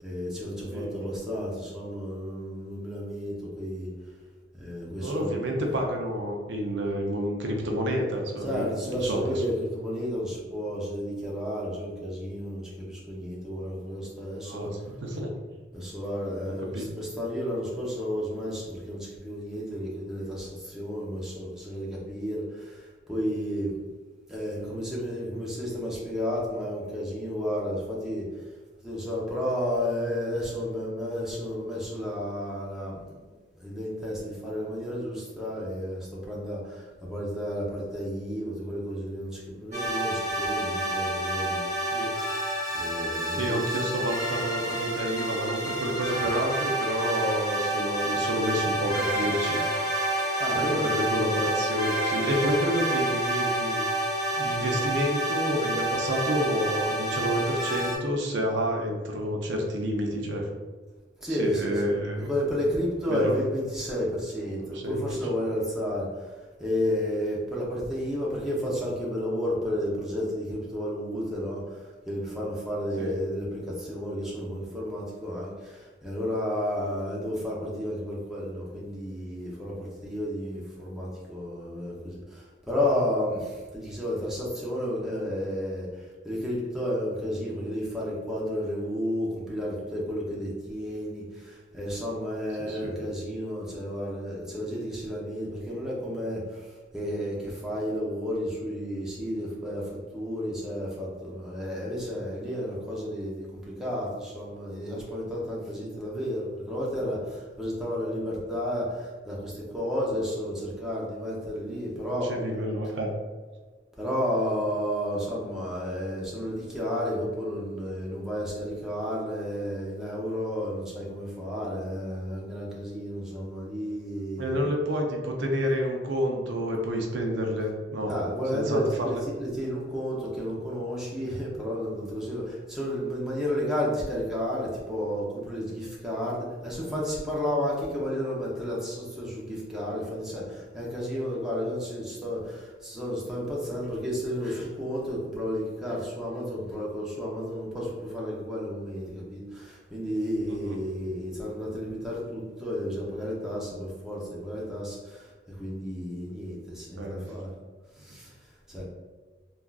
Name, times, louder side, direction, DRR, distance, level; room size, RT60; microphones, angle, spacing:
voice 1, 0.0-3.9 4.6-5.4 8.4-14.7 15.7-23.7 24.3-28.2 28.8-33.0 33.6-41.7 42.7-43.7 50.4-50.9 61.2-66.1 66.6-71.6 72.1-85.9 86.2-96.6 96.9-99.9 100.1-103.5 103.8-112.3 114.0-124.7 128.1-155.2 155.6-157.5 158.0-158.3 158.7-158.8, equal, 5° right, -6 dB, 0.6 m, -32 dB
voice 2, 4.9-9.4 14.5-15.3 16.4-16.9 41.9-42.1 43.4-49.6 50.5-53.8 54.3-60.5 61.3-62.3 63.1-63.3 64.6-65.2 73.0-73.1 92.6-93.0 106.1-106.2 112.2-113.1 124.4-128.1 128.5-129.2 150.5-150.8 157.0-157.3, equal, 80° right, 1 dB, 0.5 m, -29 dB
sound 1, 39.7-58.0, right 1 dB, 40° right, 0.9 m, -29 dB
3.5 x 2.4 x 2.3 m, 1.3 s
head